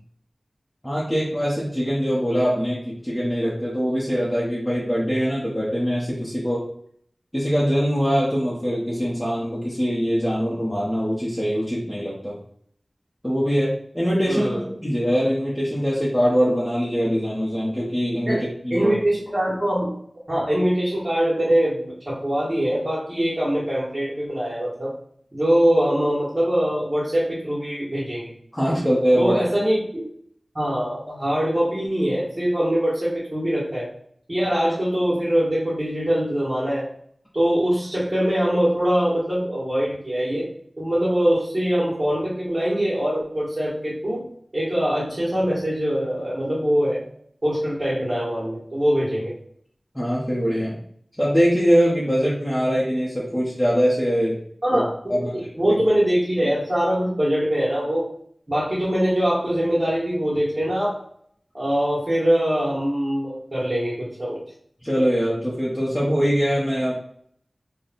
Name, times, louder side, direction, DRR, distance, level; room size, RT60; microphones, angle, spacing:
voice 1, 0.8-6.6 7.3-12.4 13.2-18.9 28.5-29.4 49.9-50.8 51.2-54.4 54.7-54.8 55.1-55.3 55.7-55.8 64.8-67.0, equal, 10° left, -7 dB, 1.0 m, -22 dB
voice 2, 14.3-14.7 18.3-18.4 18.7-19.9 20.3-24.9 25.3-28.3 29.2-30.0 30.5-33.9 34.3-36.9 37.3-40.5 40.8-44.2 44.5-47.0 47.4-49.3 54.6-55.3 55.5-58.1 58.5-61.0 61.5-64.4, equal, 30° right, -8 dB, 1.4 m, -23 dB
3.4 x 2.3 x 4.2 m, 0.65 s
wide cardioid pair, 50°, 0 cm